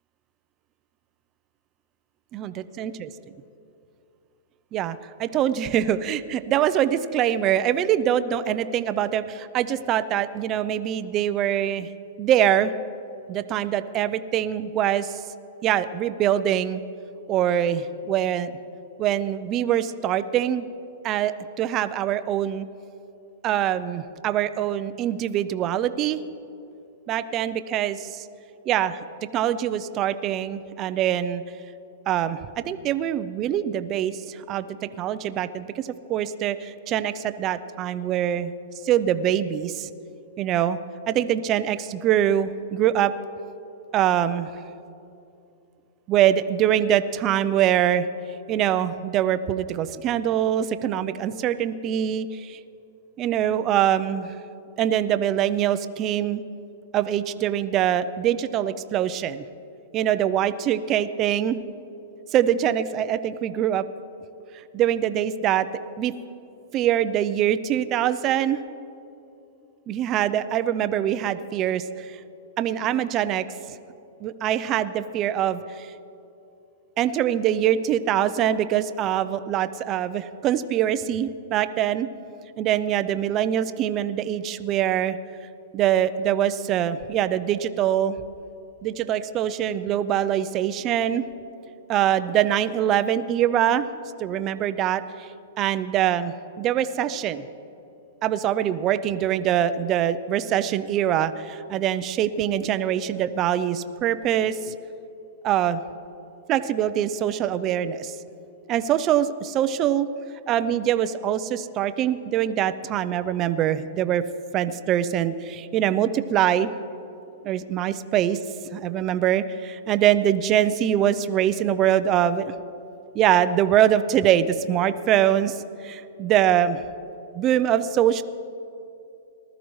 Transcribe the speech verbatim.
Oh, that's interesting. Yeah, I told you. That was my disclaimer. I really don't know anything about them. I just thought that, you know, maybe they were there the time that everything was, yeah, rebuilding, or when when we were starting uh, to have our own um, our own individuality back then, because yeah, technology was starting, and then um, I think they were really the base of the technology back then, because of course the Gen X at that time were still the babies. You know, I think the Gen X grew grew up um, with during that time where, you know, there were political scandals, economic uncertainty, you know, um, and then the millennials came of age during the digital explosion, you know, the Y two K thing. So the Gen X, I, I think we grew up during the days that we feared the year two thousand. We had, I remember we had fears. I mean, I'm a Gen X. I had the fear of entering the year two thousand because of lots of conspiracy back then. And then, yeah, the millennials came in the age where the there was, uh, yeah, the digital digital explosion, globalization, uh, the nine eleven era, still remember that, and um, the recession. I was already working during the, the recession era, and then shaping a generation that values purpose, uh, flexibility, and social awareness. And social social uh, media was also starting during that time. I remember there were Friendsters and, you know, Multiply, there's MySpace. I remember, and then the Gen Z was raised in the world of, yeah, the world of today, the smartphones, the boom of social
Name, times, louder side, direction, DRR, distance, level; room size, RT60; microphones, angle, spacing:
voice 1, 2.3-3.1 4.7-11.9 12.2-12.7 13.3-15.2 15.6-16.8 17.3-18.5 19.0-20.7 21.0-22.7 23.4-26.2 27.1-28.3 28.7-28.9 29.2-31.4 32.1-34.7 35.0-38.5 38.8-39.9 40.4-40.8 41.1-43.1 43.9-44.5 46.1-48.1 48.5-52.6 53.2-54.4 54.8-56.4 56.9-59.4 59.9-61.6 62.3-63.9 64.7-65.7 66.0-66.1 66.7-68.6 69.9-72.2 72.6-73.4 74.2-75.9 77.0-82.1 82.6-85.2 85.7-88.2 88.8-91.2 91.9-93.9 94.2-95.3 95.6-97.5 98.2-104.7 105.4-105.8 106.5-108.1 108.7-110.1 110.5-114.2 114.5-116.7 117.4-118.4 118.7-122.5 123.1-125.6 125.8-126.8 127.4-128.2, right 10 dB, 30° right, 12 dB, 0.5 m, -23 dB
19.5 x 13.0 x 3.2 m, 2.7 s
hypercardioid pair, 150°, 0 cm